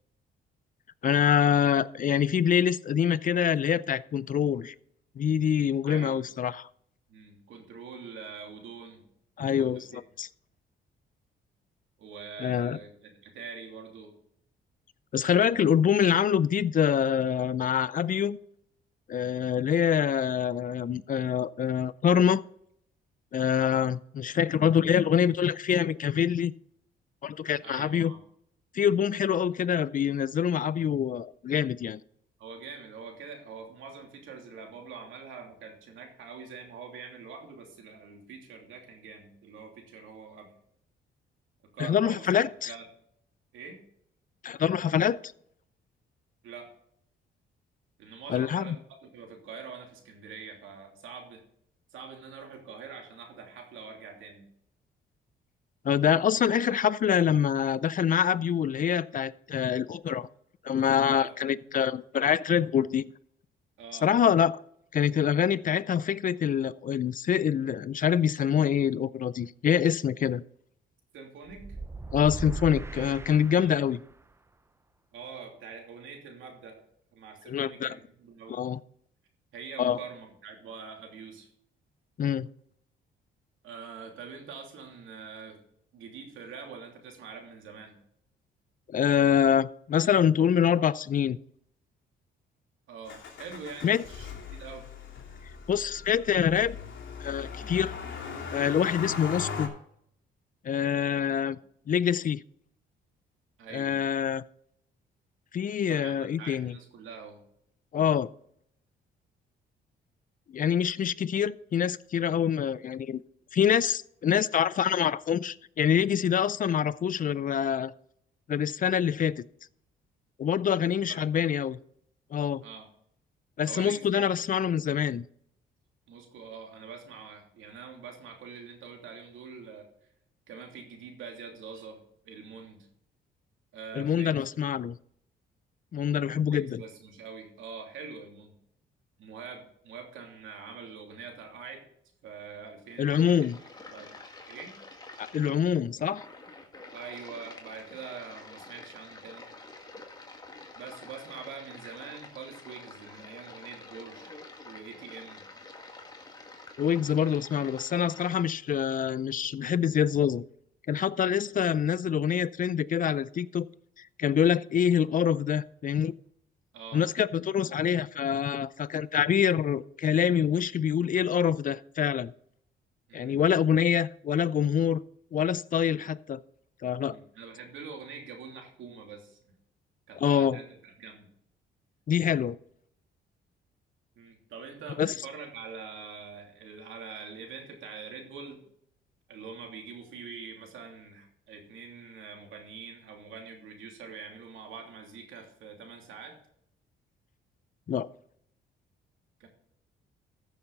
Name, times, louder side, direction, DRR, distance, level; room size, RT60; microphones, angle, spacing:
voice 1, 1.0-4.7 5.2-6.7 9.4-10.3 12.4-12.8 15.1-18.4 19.1-22.4 23.3-26.5 27.2-28.1 28.7-32.0 41.8-42.7 44.4-45.3 48.3-48.8 55.8-60.3 60.6-63.1 64.0-64.6 64.9-70.4 72.1-74.0 77.5-78.0 78.5-78.8 79.8-80.0 82.2-82.5 88.9-91.4 93.8-94.0 95.7-96.8 97.2-97.9 98.5-99.7 100.6-101.6 101.9-102.4 103.7-104.4 105.5-106.7 107.9-108.3 110.5-113.2 113.5-117.9 118.5-119.4 120.4-121.8 122.3-122.6 123.6-125.2 133.9-135.0 135.9-136.8 143.0-143.6 145.2-146.2 156.8-160.4 160.9-163.7 164.2-166.1 166.9-172.3 173.1-175.0 175.3-176.4 176.8-177.2 180.2-180.6 182.1-182.6 185.0-185.1 197.9-198.1, left 8 dB, 45° left, 19 dB, 0.4 m, -25 dB
voice 2, 5.8-6.2 7.1-9.0 9.4-10.0 12.0-14.1 15.3-15.6 27.6-28.2 32.4-40.5 41.7-42.3 42.7-42.8 43.5-43.8 46.4-46.7 48.0-51.4 51.9-54.4 61.0-61.3 61.6-61.8 63.8-64.1 71.1-71.8 73.0-73.2 73.5-73.7 75.1-76.8 77.1-78.6 79.5-81.5 83.6-85.6 85.9-88.0 92.9-94.9 103.6-103.9 105.9-107.4 121.1-121.4 122.6-122.9 123.6-124.4 126.1-129.9 130.5-132.9 133.7-134.4 136.5-138.6 139.2-141.8 142.2-143.5 143.9-144.2 144.5-144.8 146.9-149.5 150.8-154.4 154.6-155.4 166.7-167.0 173.1-173.4 177.0-179.4 180.1-181.3 184.2-188.6 189.3-196.4 199.4-199.5, right 5 dB, 85° right, 2 dB, 3.0 m, -44 dB
sound 1, 71.5-74.1, right 3 dB, 15° right, 0.6 m, -38 dB
Motor vehicle (road), 93.1-99.7, left 6 dB, 70° left, 3.0 m, -39 dB
sound 2, 142.9-158.5, left 2 dB, 20° left, 2.0 m, -48 dB
14.5 x 7.0 x 4.0 m, 0.70 s
cardioid pair, 90°, 20 cm